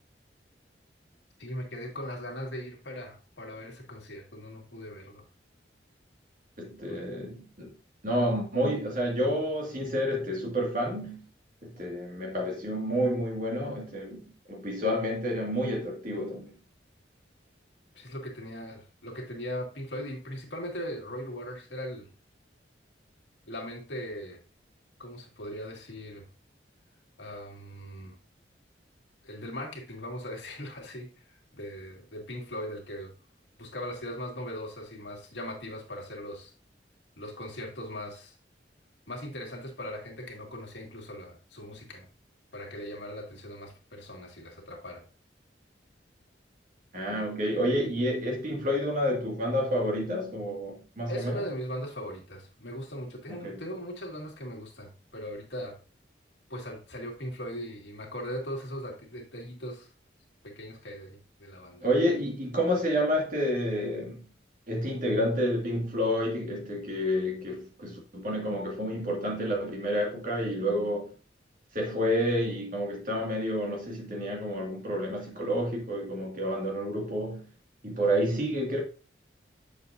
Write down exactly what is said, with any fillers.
Sí, me quedé con las ganas de ir para, para ver ese concierto, no, no pude verlo. Este, no, muy, o sea, yo sin ser este súper fan, este, me pareció muy, muy bueno, este, visualmente era muy atractivo también. Sí, es lo que tenía, lo que tenía Pink Floyd, y principalmente Roy Waters era el, la mente, ¿cómo se podría decir? Um, el del marketing, vamos a decirlo así, de, de Pink Floyd, el que buscaba las ideas más novedosas y más llamativas para hacer los, los conciertos más, más interesantes para la gente que no conocía incluso la, su música, para que le llamara la atención a más personas y las atrapara. Ah, ok. Oye, ¿y e- es Pink Floyd una de tus bandas favoritas o más o Es una menos? de mis bandas favoritas, me gusta mucho, Ok. tengo, tengo muchas bandas que me gustan, pero ahorita pues sal- salió Pink Floyd y, y me acordé de todos esos dati- detallitos pequeños que hay de, de la banda. Oye, ¿y, y cómo se llama este, este integrante del Pink Floyd, este, que, que, que supone como que fue muy importante en la primera época y luego se fue y como que estaba medio, no sé si tenía como algún problema psicológico y como que abandonó el grupo y por ahí sigue, creo.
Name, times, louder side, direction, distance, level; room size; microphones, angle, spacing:
voice 1, 1.4-5.3 6.9-7.1 17.9-22.1 23.4-24.4 25.0-26.3 27.2-28.2 29.2-33.1 33.6-36.5 37.2-38.4 39.1-42.1 42.5-45.1 51.1-55.8 56.5-59.9 60.4-61.9, equal, 80° left, 2.0 m, -39 dB
voice 2, 6.6-7.7 8.0-11.2 11.6-14.2 14.5-16.5 46.9-51.4 53.3-53.6 61.8-64.2 64.7-71.1 71.7-77.5 77.8-78.8, equal, 45° right, 2.1 m, -29 dB
7.7 x 6.8 x 2.7 m
head